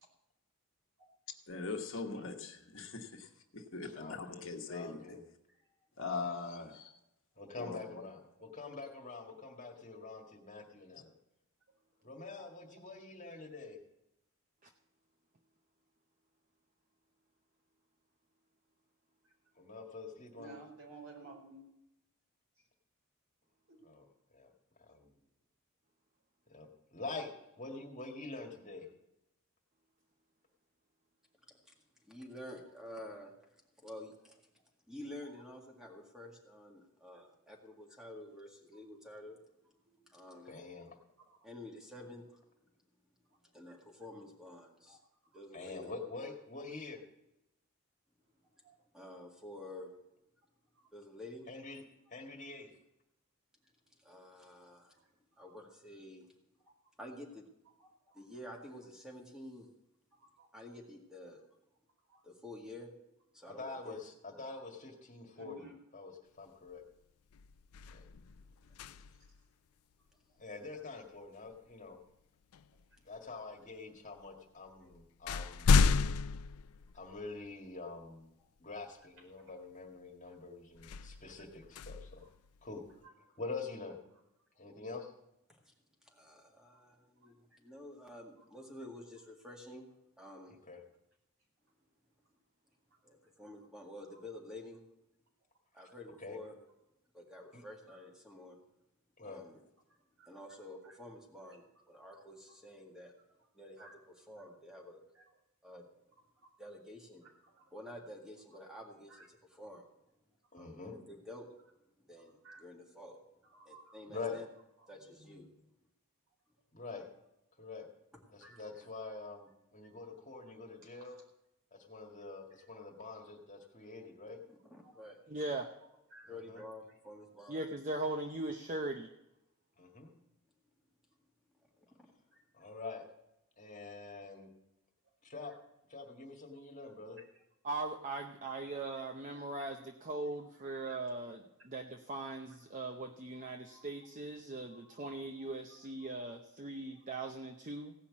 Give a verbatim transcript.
Man, there was so much. I can't say anything. Uh, we'll come back around. We'll come back around. We'll come back to you around to Matthew and Ellen. Romel, what you what you learn today? Romel fell asleep on. No, they won't let him up. Oh yeah. Um, yeah. Light, what you what you learn today? You learned, uh, well, you learned and also got refreshed on uh, equitable title versus legal title. Um, Damn. Henry the Seventh and that performance bonds. Those Damn. What what what year? Uh, for there's a lady. Henry Henry the Eighth. Uh, I want to say I didn't get the the year. I think it was a seventeen. I didn't get the the. The full year, so I, I thought it was. I thought it was fifteen forty. If I was, if I'm correct. Yeah, that's not important. I, you know, that's how I gauge how much I'm. Um, I'm really um, grasping, you know, by remembering numbers and specific stuff. So cool. What else you know? Anything else? Uh, no. Um, most of it was just refreshing. Um, okay. Well, the bill of lading, I've heard it okay. before, but got refreshed on it some more. Um, and also a performance bond. When Ark was saying that, you know, they have to perform, they have a, a delegation, well, not a delegation, but an obligation to perform. Mm-hmm. And if they don't, then you're in default. And things like right. that touches you. Right, correct. That's that's why um, when you go to court and you go to jail. That's one of the that's one of the bonds that, that's created, right? Right. Yeah. Surety bond, performance bond. Yeah, because they're holding you as surety. Mm-hmm. All right. And Trap, Trapper, give me something you learned, brother. I I I uh, memorized the code for uh, that defines uh, what the United States is. Uh, the twenty-eight U S C uh, three thousand two.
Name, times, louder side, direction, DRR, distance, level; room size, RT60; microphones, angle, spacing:
voice 1, 1.5-5.2 6.0-6.9 7.6-8.0 10.9-11.0, left 4 dB, 60° left, 4 dB, 1.3 m, -41 dB
voice 2, 3.9-5.2 6.0-6.6 7.4-11.1 12.0-13.8 19.6-20.6 23.9-24.0 24.3-24.5 24.9-25.1 26.5-27.3 27.6-28.8 40.5-40.9 45.5-47.0 51.5-51.8 52.1-52.7 63.6-65.7 65.9-66.1 66.4-66.8 67.9-68.0 70.4-72.0 73.1-75.8 76.9-78.3 78.6-82.3 82.6-82.8 83.4-83.9 84.6-85.1 90.7-90.8 96.2-96.4 97.5-97.6 99.2-99.4 110.5-110.9 114.1-114.4 116.7-117.0 117.6-117.9 118.3-119.5 119.7-121.2 121.9-124.4 126.3-126.6 129.8-130.1 132.5-133.1 133.6-134.5 135.2-135.5 135.9-137.2, left 3 dB, 35° left, 2 dB, 1.8 m, -46 dB
voice 3, 20.4-21.6 23.7-23.8 35.2-35.4 39.9-40.0 41.2-41.4 44.9-45.0 48.6-48.7 50.7-50.8 55.3-55.6 57.8-58.2 60.2-60.5 62.1-62.2 65.3-65.8 78.4-78.5 79.4-79.5 83.0-83.1 95.8-95.9 97.9-98.0 100.2-100.3 100.8-100.9 102.1-102.2 103.8-103.9 104.4-104.5 105.1-105.2 107.4-107.6 109.1-109.2 112.4-112.6 113.4-113.9 118.4-118.9 121.0-121.2 122.6-122.7 124.8-124.9 126.1-126.3 132.3-132.4 137.2-137.4 139.6-139.7 140.2-140.3 143.7-143.8 144.7-144.8 145.4-145.5 146.3-146.4 147.2-147.3, right 3 dB, 65° right, -1 dB, 4.5 m, -56 dB
voice 4, 32.0-33.3 33.8-34.4 34.9-39.4 40.1-40.6 41.4-42.4 43.5-45.0 45.3-45.9 48.9-49.9 50.9-51.5 54.0-54.9 55.4-56.3 57.0-57.5 58.1-59.7 60.5-61.4 62.2-62.9 63.3-64.0 85.6-85.7 86.0-89.9 90.2-90.5 93.0-94.8 95.7-96.5 97.1-98.6 99.2-99.6 100.3-103.1 103.5-105.0 105.6-105.9 106.6-107.3 107.7-109.9 110.6-111.5 112.0-113.2 113.7-114.5 114.9-115.7 118.3-118.4 118.8-118.9 124.5-125.2 126.3-127.6 131.8-131.9, left 1 dB, 5° right, 0 dB, 1.9 m, -50 dB
sound 1, 66.7-66.9 67.3-69.4 71.5-71.7 72.5-73.3 74.2-74.3 74.7-77.5 78.0-78.1 80.7-82.9, left 4 dB, 85° left, 0.4 m, -33 dB
voice 5, 125.3-125.7 127.5-129.1 137.6-147.9, right 2 dB, 35° right, 4 dB, 0.7 m, -40 dB
16.5 x 5.8 x 8.4 m, 0.87 s
head